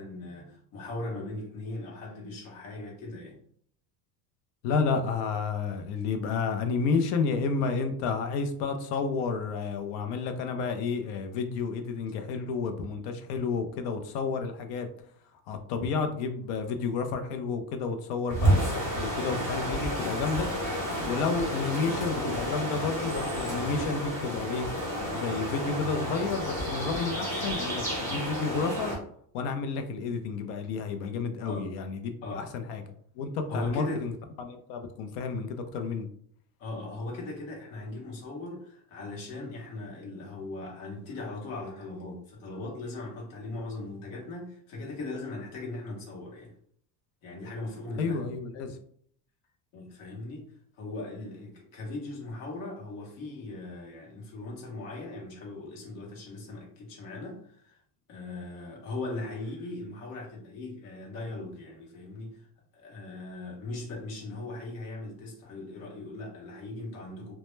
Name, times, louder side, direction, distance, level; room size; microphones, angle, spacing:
voice 1, 0.0-3.4 31.5-31.7 32.2-32.4 33.5-34.0 36.6-46.5 47.2-48.2 49.7-50.5 50.8-57.8 58.1-62.5 62.7-67.3, left 2 dB, 45° left, 0.9 m, -39 dB
voice 2, 4.6-14.9 15.5-20.5 21.0-24.7 25.1-29.0 29.3-32.8 33.2-34.1 34.4-36.1 48.0-48.8, left 5 dB, 65° left, 0.5 m, -31 dB
sound 1, 18.3-28.9, equal, 5° left, 0.7 m, -30 dB
2.1 x 2.1 x 3.0 m
cardioid pair, 165°, 46 cm